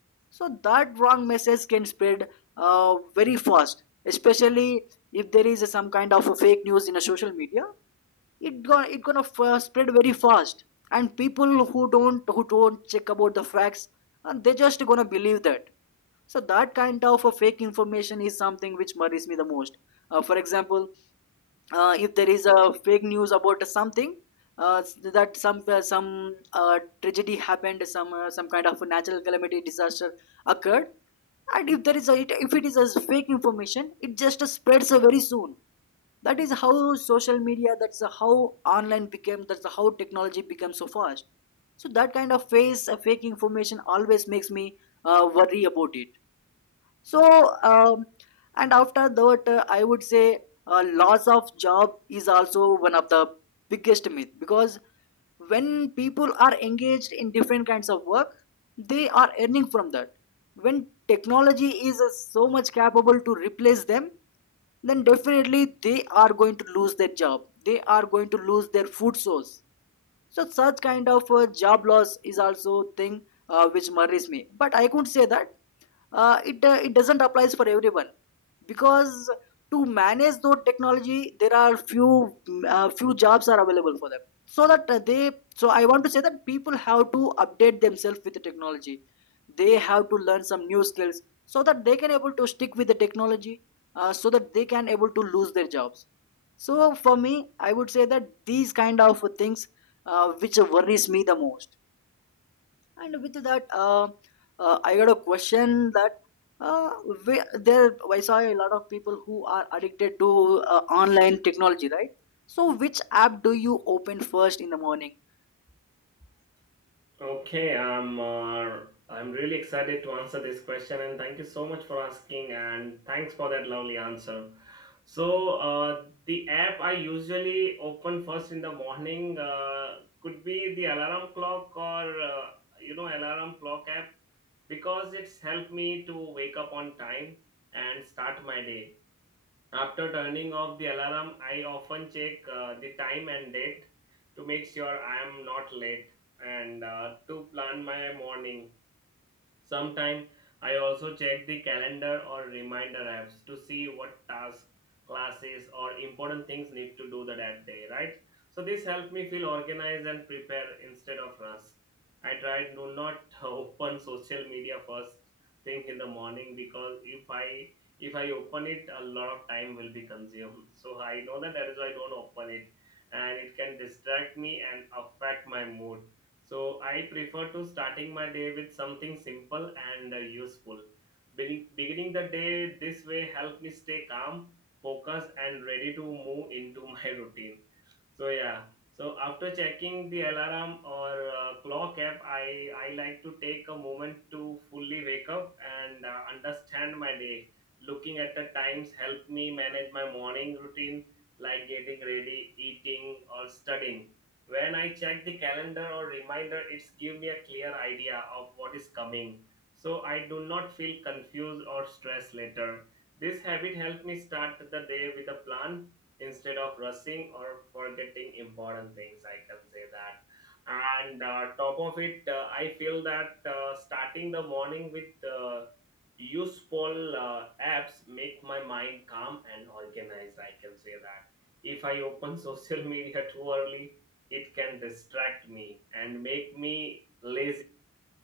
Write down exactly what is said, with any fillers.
So that wrong message can spread uh, very fast, especially if there is some kind of a fake news in a social media. It gonna it gonna f- spread very fast, and people who don't who don't check about the facts, and they just gonna believe that. So that kind of a fake information is something which worries me the most. Uh, for example, uh, if there is a fake news about something, uh, that some uh, some uh, tragedy happened, some uh, some kind of a natural calamity disaster occurred, and if there is a if it is a fake information, it just spreads uh, very soon. That is how social media, that's how online became, that's how technology became so fast. So that kind of face uh, fake information always makes me uh, worry about it. So um, and after that, uh, I would say uh, loss of job is also one of the biggest myth, because when people are engaged in different kinds of work, they are earning from that. When technology is uh, so much capable to replace them, then definitely they are going to lose their job, they are going to lose their food source. So such kind of uh, job loss is also thing uh, which worries me, but I could say that uh, it uh, it doesn't applies for everyone, because to manage those technology there are few uh, few jobs are available for them, so that uh, they so I want to say that people have to update themselves with the technology. They have to learn some new skills so that they can able to stick with the technology, uh, so that they can able to lose their jobs. So for me, I would say that these kind of things uh, which worries me the most. And with that, uh, uh, I got a question that uh, we, there I saw a lot of people who are addicted to uh, online technology, right? So which app do you open first in the morning? Okay, I'm uh, I'm really excited to answer this question, and thank you so much for asking, and thanks for that lovely answer. So, uh, the app I usually open first in the morning uh, could be the alarm clock, or uh, you know alarm clock app, because it's helped me to wake up on time and start my day. After turning off the alarm, I often check uh, the time and date to make sure I am not late, and uh, to plan my morning. Sometime I also check the calendar or reminder apps to see what tasks, classes, or important things need to do that day, right? So this helps me feel organized and prepare instead of rush. I try do not open social media first thing in the morning, because if I if I open it, a lot of time will be consumed. So I know that that is why I don't open it, and it can distract me and affect my mood. So I prefer to starting my day with something simple and uh, useful. Be- beginning the day this way help me stay calm, focused, and ready to move into my routine. So yeah. So after checking the alarm or uh, clock app, I I like to take a moment to fully wake up and uh, understand my day. Looking at the times help me manage my morning routine, like getting ready, eating, or studying. When I check the calendar or reminder, it's give me a clear idea of what is coming, so I do not feel confused or stressed later. This habit helps me start the day with a plan instead of rushing or forgetting important things, I can say that. And uh, top of it, uh, I feel that uh, starting the morning with uh, useful uh, apps make my mind calm and organized, I can say that. If I open social media too early, it can distract me and make me lazy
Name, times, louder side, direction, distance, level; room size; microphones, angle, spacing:
voice 1, 0.4-2.3 2.6-3.7 4.1-4.8 5.1-7.7 8.4-10.5 10.9-13.8 14.2-15.6 16.3-19.7 20.1-20.9 21.7-24.1 24.6-30.1 30.5-30.8 31.5-35.5 36.2-41.2 41.8-44.7 45.0-46.0 47.1-48.0 48.6-50.4 50.7-53.3 53.7-54.8 55.4-58.3 58.9-60.1 60.6-64.1 64.8-67.4 67.7-69.4 70.4-73.2 73.5-75.5 76.1-78.0 78.8-79.4 79.7-84.2 84.6-85.3 85.6-88.2 88.4-89.0 89.6-91.1 91.5-93.6 94.0-95.9 96.7-99.6 100.1-101.6 103.0-104.1 104.6-106.1 106.6-112.1 112.6-115.1, left 8 dB, 75° left, 0.3 m, -21 dB
voice 2, 117.2-134.1 134.7-137.4 137.7-139.0 139.7-143.9 144.4-146.1 146.4-148.7 149.7-154.6 155.1-158.2 158.6-161.6 162.2-165.2 165.7-167.7 168.0-172.7 173.1-176.1 176.5-180.9 181.3-184.5 184.8-187.6 188.2-188.7 189.0-197.5 197.8-201.0 201.4-204.1 204.5-209.5 209.8-212.9 213.2-215.9 216.2-225.7 226.2-231.2 231.6-234.0 234.3-237.6, right 2 dB, 20° right, 0.9 m, -35 dB
9.2 x 5.3 x 3.8 m
head